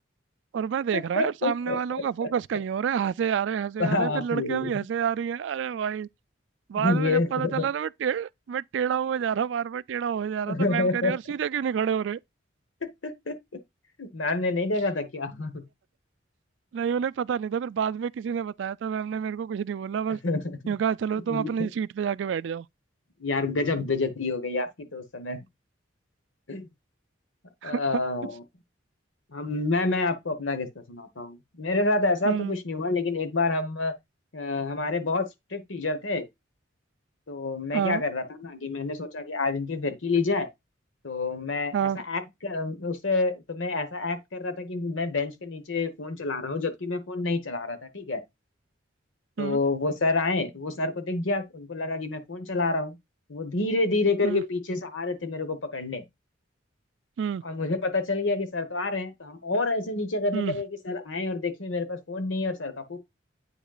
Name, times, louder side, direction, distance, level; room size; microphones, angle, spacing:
voice 1, 0.5-6.1 6.7-12.2 16.7-20.2 20.7-22.7 27.6-28.0 32.2-32.6 37.7-38.0 41.7-42.0 49.4-49.6 54.2-54.4 57.2-57.4 60.3-60.6, right 7 dB, 70° right, 0.3 m, -28 dB
voice 2, 1.1-1.8 3.8-4.8 6.8-7.7 10.4-11.1 12.8-13.4 14.0-15.6 20.2-20.7 21.1-21.7 23.2-25.4 26.5-26.7 27.6-28.4 29.3-33.9 34.3-36.3 37.3-40.5 41.0-48.2 49.4-53.0 53.3-56.0 57.4-63.0, left 3 dB, 90° left, 1.2 m, -28 dB
8.8 x 5.1 x 2.4 m
head